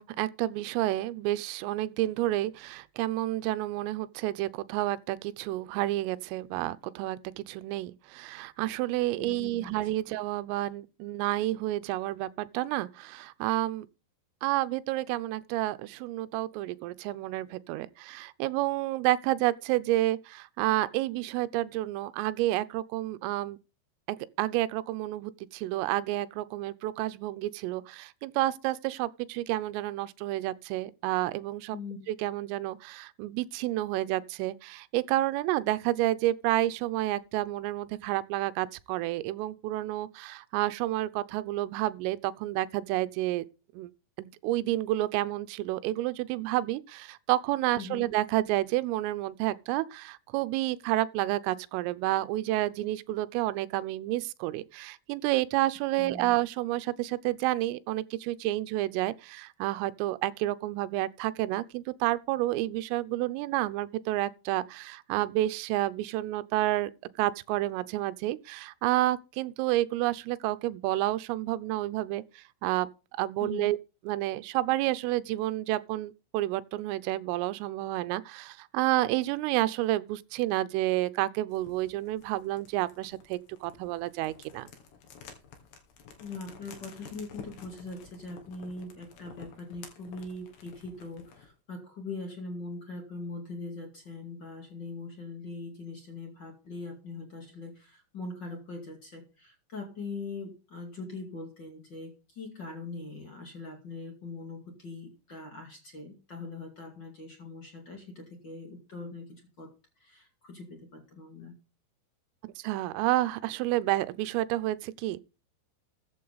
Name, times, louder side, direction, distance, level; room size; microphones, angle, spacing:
voice 1, 0.0-13.9 14.4-23.6 24.1-31.8 32.1-43.4 43.7-43.9 44.2-66.9 67.2-72.9 73.2-73.8 74.0-84.7 112.6-115.2, right 16 dB, 85° right, 3.3 m, -30 dB
voice 2, 9.2-9.7 31.7-32.0 47.7-48.1 56.0-56.4 73.4-73.7 86.2-109.7 110.0-111.5, left 3 dB, 40° left, 1.8 m, -41 dB
sound 1, 81.5-91.5, left 7 dB, 60° left, 4.0 m, -52 dB
14.5 x 8.7 x 4.0 m
omnidirectional pair, 5.8 m